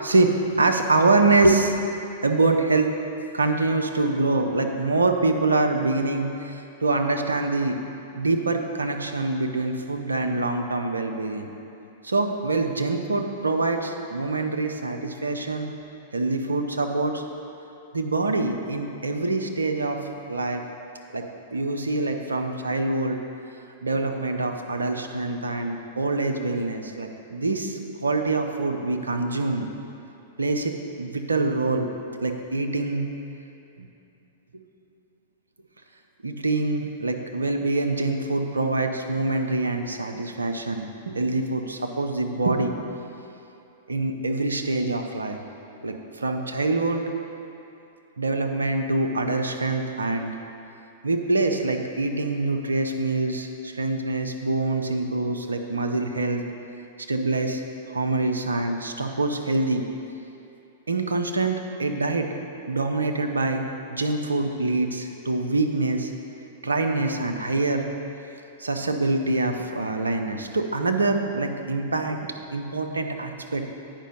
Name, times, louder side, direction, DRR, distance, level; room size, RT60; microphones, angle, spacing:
voice 1, 0.0-1.8 2.2-2.9 3.3-7.8 8.1-11.5 12.0-15.7 16.1-17.2 17.9-20.6 21.1-21.2 21.5-23.2 23.8-29.7 30.4-31.9 32.2-33.1 33.8-33.9 36.2-42.7 43.9-45.4 45.8-47.1 48.2-50.4 51.0-56.4 57.1-57.6 57.9-59.8 60.9-62.4 62.7-66.1 66.6-67.9 68.6-73.6, right 2 dB, 85° right, 4 dB, 0.6 m, -25 dB
8.9 x 5.2 x 5.3 m, 2.8 s
hypercardioid pair, 105°, 0 cm